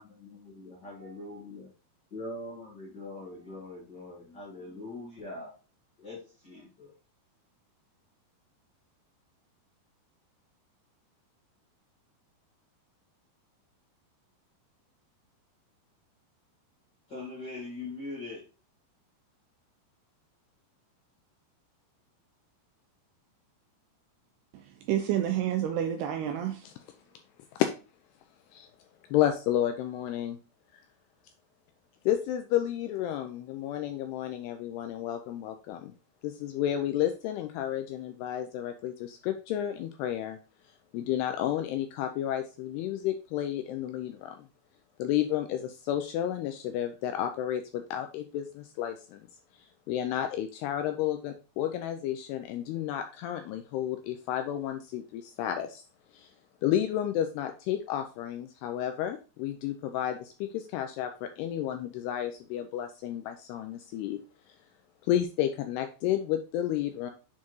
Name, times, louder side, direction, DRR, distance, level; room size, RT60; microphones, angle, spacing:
voice 1, 0.0-1.7 2.1-5.6 6.0-6.9 17.1-18.4, left 2 dB, 50° left, -6 dB, 1.3 m, -42 dB
voice 2, 24.5-26.7, right 10 dB, 85° right, 6 dB, 2.3 m, -29 dB
voice 3, 29.1-30.4 32.1-35.9 36.2-40.4 40.9-44.4 45.0-49.3 49.6-55.8 56.1-56.3 56.6-64.2 65.0-67.1, left 11 dB, 85° left, 6 dB, 2.4 m, -31 dB
7.1 x 4.4 x 3.0 m, 0.35 s
omnidirectional pair, 5.1 m